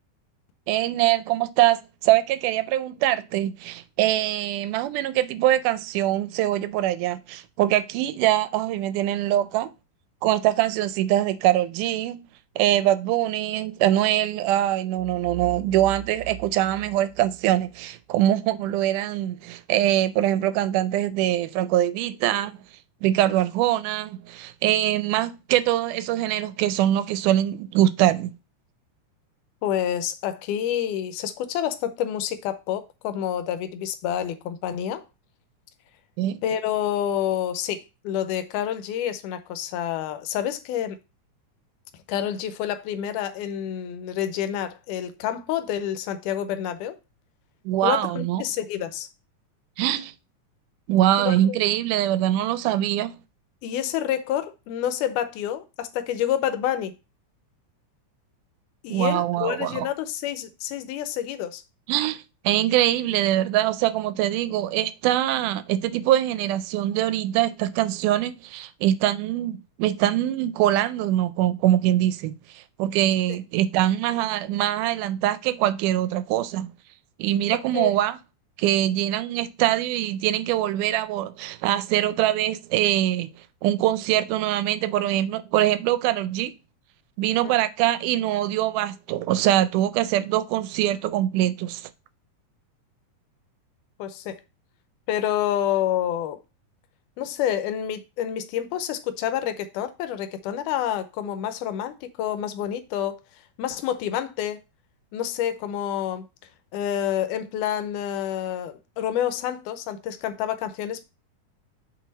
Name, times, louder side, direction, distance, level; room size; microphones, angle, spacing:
voice 1, 0.7-9.7 10.2-12.2 12.6-22.6 23.0-28.3 36.2-36.4 47.7-48.4 49.8-50.1 50.9-53.2 58.9-59.9 61.9-76.7 77.2-78.2 78.6-83.3 83.6-86.5 87.2-91.9, right 13 dB, 85° right, 2.1 m, -23 dB
sound 1, 15.0-17.8, right 14 dB, 60° right, 0.9 m, -39 dB
voice 2, 29.6-35.0 36.4-41.0 42.1-47.0 47.8-49.1 51.3-51.6 53.6-56.9 58.8-61.6 77.7-77.9 87.4-87.6 94.0-94.4 95.1-96.4 97.2-103.2 103.6-104.6 105.1-106.3 106.7-111.0, left 10 dB, 85° left, 2.2 m, -28 dB
7.5 x 4.0 x 4.0 m
omnidirectional pair, 3.6 m